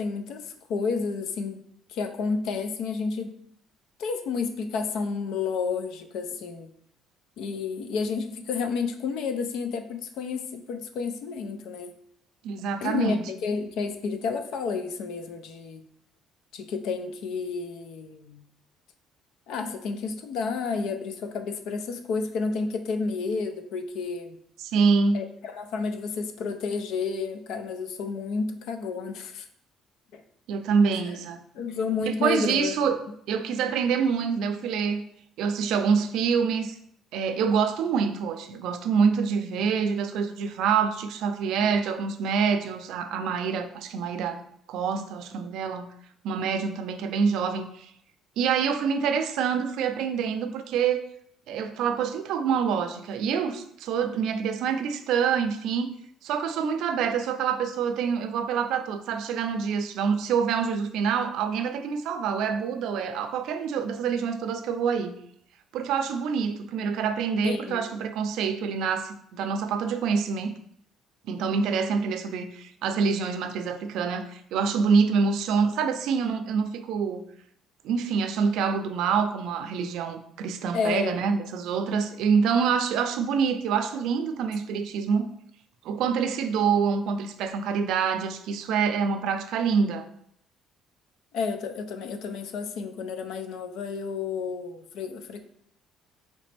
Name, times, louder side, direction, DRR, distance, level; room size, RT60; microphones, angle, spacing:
voice 1, 0.0-1.6 1.9-3.4 4.0-6.7 7.4-12.0 12.8-15.8 16.5-18.4 19.5-24.4 25.1-29.5 30.1-30.2 31.5-32.8 67.4-67.9 80.7-81.2 91.3-95.4, left 5 dB, 70° left, 8 dB, 0.5 m, -31 dB
voice 2, 12.4-13.2 24.6-25.2 30.5-31.4 32.1-33.0 33.3-35.0 35.4-36.8 37.1-44.4 44.7-45.9 46.2-47.9 48.4-51.0 51.5-55.9 56.2-65.2 65.7-70.5 71.3-77.3 77.8-85.3 85.8-90.1, right 6 dB, 70° right, 8 dB, 0.4 m, -26 dB
5.0 x 3.2 x 3.3 m, 0.69 s
cardioid pair, 155°, 0 cm